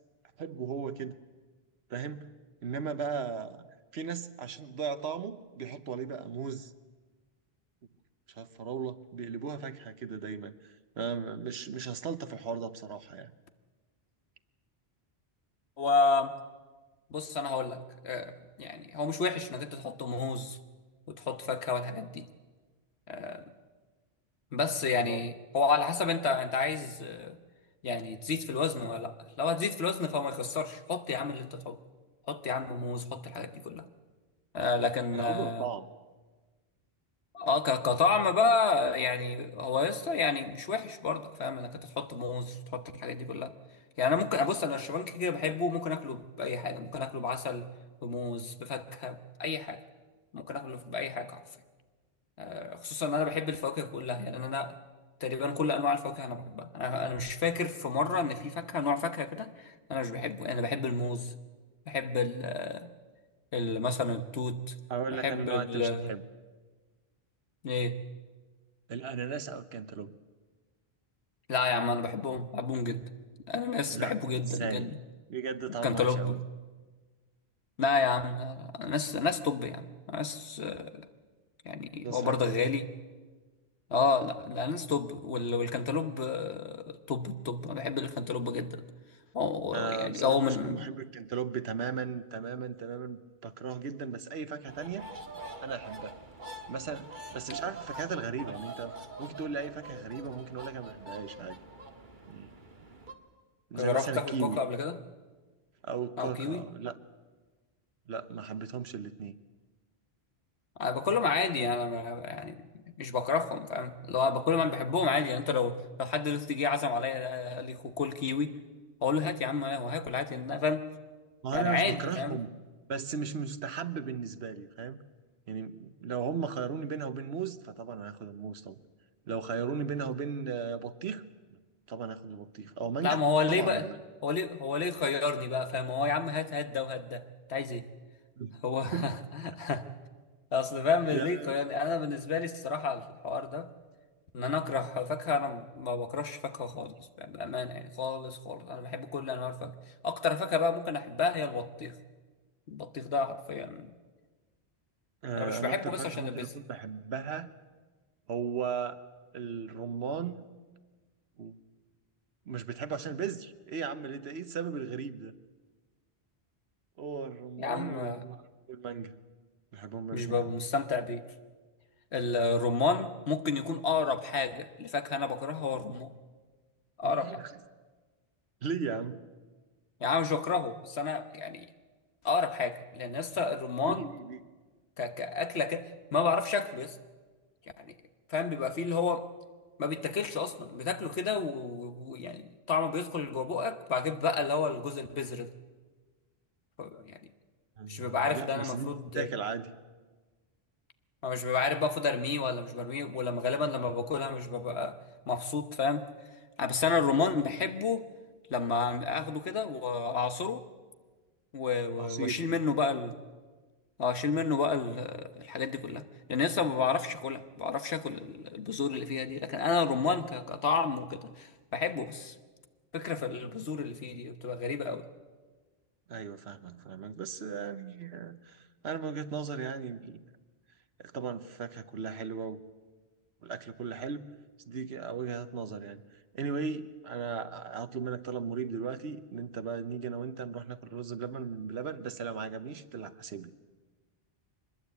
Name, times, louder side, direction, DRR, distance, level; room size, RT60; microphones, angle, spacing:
voice 1, 0.4-1.1 1.9-2.3 2.6-3.7 3.9-6.7 8.3-13.3 25.0-25.2 35.1-35.9 64.9-66.2 68.9-70.1 73.9-74.9 75.3-76.4 82.0-82.3 89.7-95.1 95.6-96.1 96.7-98.9 99.2-101.6 102.3-102.5 103.7-104.6 105.8-106.9 108.1-109.4 121.4-122.5 122.9-125.0 125.5-128.8 129.3-131.2 131.5-131.6 131.9-133.2 133.5-134.0 138.4-138.6 138.9-139.1 141.1-141.5 155.2-157.5 158.3-159.0 159.3-160.4 161.4-161.6 162.5-165.3 167.0-168.4 168.7-169.1 169.7-170.5 177.0-177.5 178.6-179.3 183.9-184.4 197.8-199.7 212.0-212.6 226.1-230.2 231.0-232.6 233.4-234.3 234.7-236.0 236.3-243.5, right 6 dB, 80° right, 12 dB, 1.2 m, -36 dB
voice 2, 15.8-16.3 17.1-18.3 18.6-20.6 21.1-22.3 23.1-23.4 24.5-27.4 27.8-31.8 32.3-33.8 34.5-35.6 37.3-43.5 44.0-47.7 48.0-49.8 50.3-51.4 52.4-54.7 55.2-61.3 61.9-62.9 63.5-64.7 65.1-66.1 67.6-68.0 71.5-73.0 73.5-75.0 75.8-76.4 77.8-81.1 81.6-82.9 83.9-88.8 89.3-90.9 103.7-105.0 106.2-106.6 110.8-112.7 113.0-118.5 119.0-120.9 121.5-122.4 133.0-133.9 134.2-137.8 138.6-139.9 140.5-143.7 144.3-149.7 150.0-151.9 152.7-153.9 155.3-156.5 167.6-168.2 170.1-171.2 172.1-176.1 177.0-177.4 180.0-181.7 182.2-184.0 185.0-187.0 187.8-187.9 188.3-189.3 189.8-195.5 196.8-197.2 197.9-199.3 201.2-205.0 205.3-206.1 206.6-208.1 208.5-210.6 211.5-213.2 214.0-216.0 216.3-222.3 222.9-225.1, left 5 dB, 85° left, 10 dB, 1.4 m, -31 dB
sound 1, 94.7-103.1, right 2 dB, 50° right, 1.8 m, -45 dB
24.0 x 20.5 x 8.2 m, 1.3 s
omnidirectional pair, 1.1 m